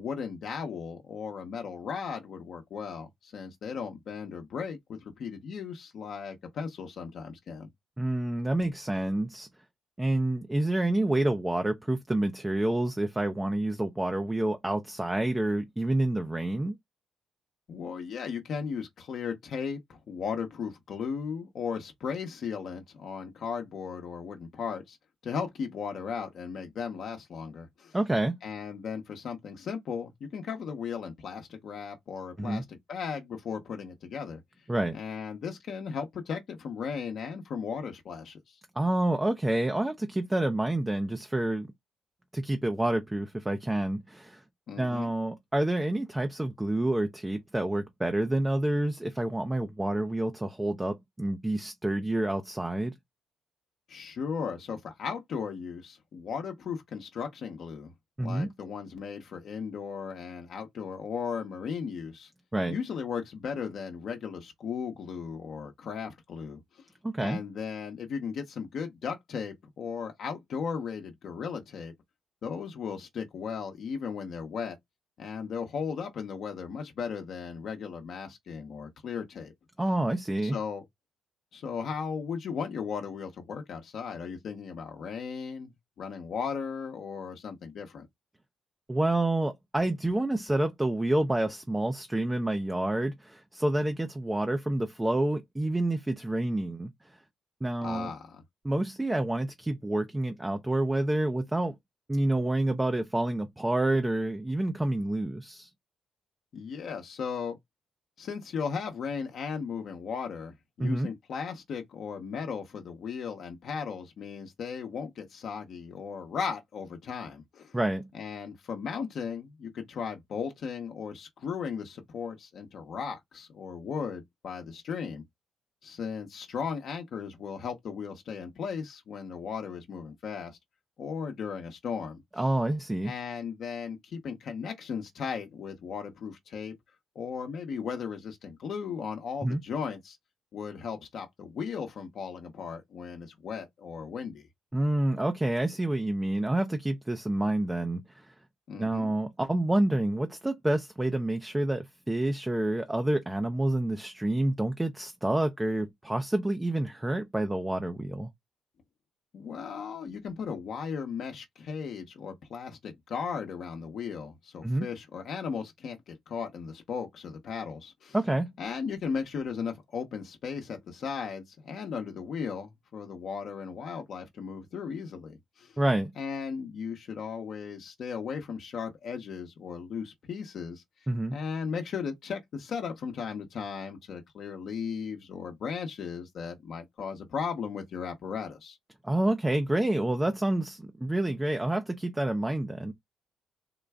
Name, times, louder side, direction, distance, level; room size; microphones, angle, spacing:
voice 1, 0.0-7.7 17.7-25.0 25.2-28.0 28.4-34.4 34.9-38.6 44.7-45.1 53.9-57.9 58.2-62.3 62.7-66.8 67.2-71.9 72.4-74.8 75.2-79.5 80.4-80.8 81.5-85.7 86.0-88.1 97.8-98.4 106.5-107.6 108.2-117.8 118.1-125.2 125.8-130.6 131.0-132.2 133.0-136.7 137.1-140.2 140.5-144.5 148.7-149.1 159.3-168.2 168.6-175.8 176.2-180.8 181.3-188.8, left 6 dB, 65° left, 0.9 m, -36 dB
voice 2, 8.0-9.5 10.0-16.8 27.9-28.4 32.4-32.6 34.7-35.0 38.8-41.7 42.3-44.4 44.8-52.9 58.2-58.5 62.5-62.8 67.0-67.4 79.8-80.6 88.9-96.9 97.6-98.1 98.6-101.7 102.1-105.7 110.8-111.1 117.7-118.1 132.4-133.1 139.4-139.6 144.7-148.3 148.8-158.3 164.6-164.8 168.1-168.5 175.8-176.1 181.1-181.4 189.0-192.9, right 1 dB, 10° right, 0.5 m, -28 dB
3.8 x 2.2 x 3.4 m
cardioid pair, 90°, 0 cm